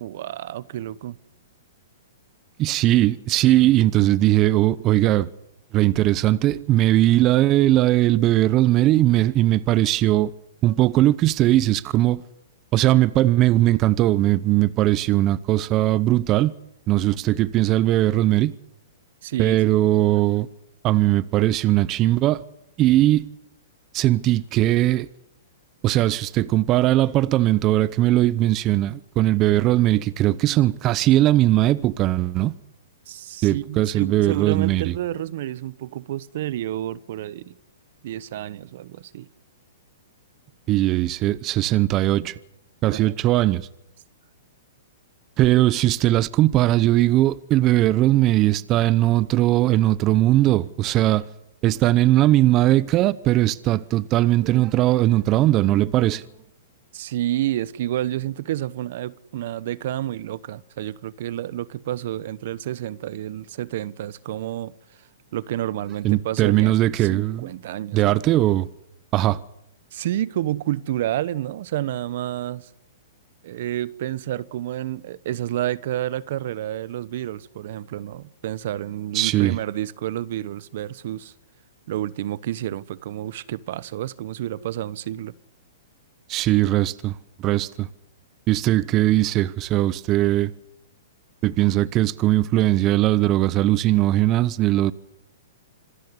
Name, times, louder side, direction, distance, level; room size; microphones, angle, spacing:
voice 1, 0.0-1.2 19.2-19.6 33.1-37.5 38.0-39.3 42.9-43.2 56.9-64.7 65.0-68.1 69.9-72.7 73.4-81.3 81.9-85.3, right 13 dB, 60° right, 0.9 m, -30 dB
voice 2, 2.6-5.3 5.7-10.3 10.6-12.2 12.7-16.5 16.9-18.5 19.4-20.5 20.8-22.4 22.8-23.3 23.9-25.1 25.8-32.5 33.4-34.9 40.7-42.4 42.8-43.7 45.4-51.3 51.6-56.2 66.0-67.5 67.9-68.7 69.1-69.4 79.1-79.6 86.3-87.9 88.5-90.5 91.4-94.9, right 15 dB, 30° right, 0.8 m, -19 dB
26.5 x 13.0 x 9.7 m
hypercardioid pair, 130°, 0 cm